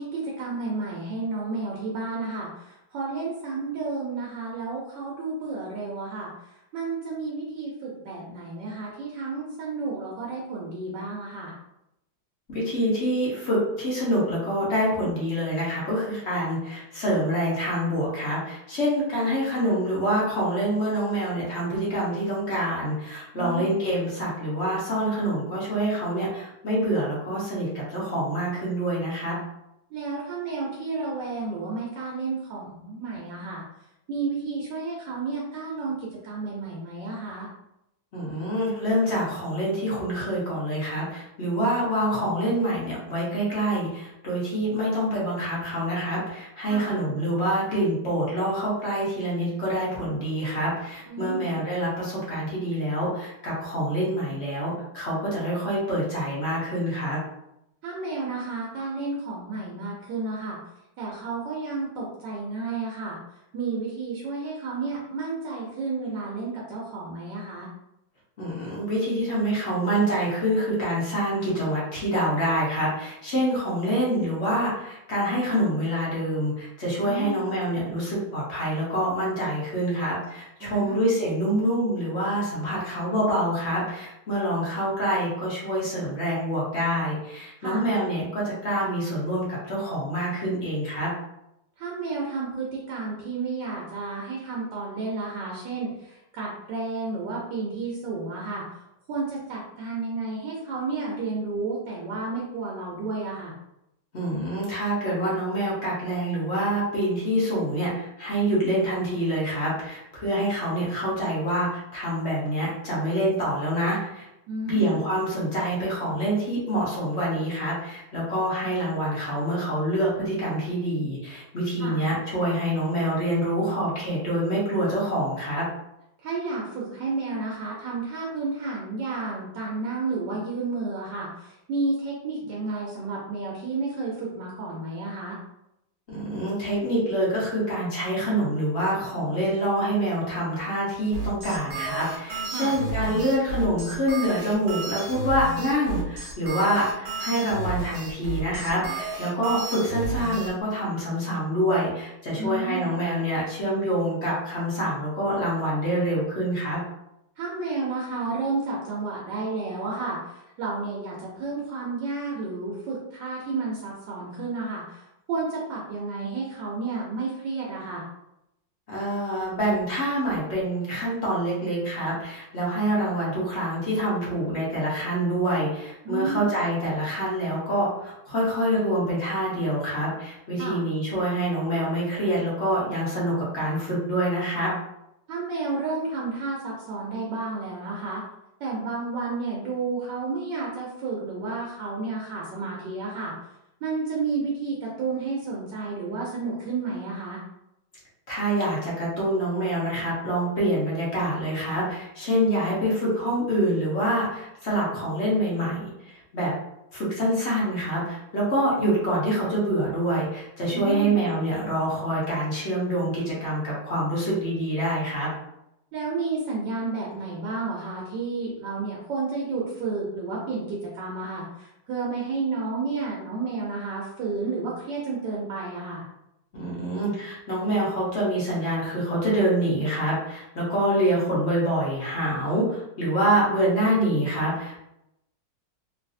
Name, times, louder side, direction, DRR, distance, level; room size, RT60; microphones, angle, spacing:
voice 1, 0.0-6.3 6.7-11.5 23.3-23.7 29.9-33.6 34.1-37.5 46.7-46.9 51.1-51.5 57.8-60.6 61.0-63.2 63.5-67.7 77.0-77.4 80.6-81.0 87.6-87.8 91.8-98.6 99.1-103.5 114.5-114.9 121.8-122.0 126.2-135.4 142.5-142.7 152.4-152.9 157.4-168.1 176.0-176.5 180.6-180.8 185.3-188.2 188.6-193.3 193.8-197.4 210.7-211.2 215.9-226.1, right 3 dB, 75° right, -3 dB, 1.3 m, -31 dB
voice 2, 12.5-29.4 38.1-57.2 68.4-91.1 104.1-114.3 114.6-125.7 136.1-156.8 168.9-184.7 198.3-206.5 206.9-215.3 226.5-234.9, right 1 dB, 45° left, -6 dB, 1.0 m, -26 dB
sound 1, 141.1-150.5, right 3 dB, 55° right, 0.8 m, -32 dB
3.2 x 2.6 x 2.6 m, 0.84 s
omnidirectional pair, 2.0 m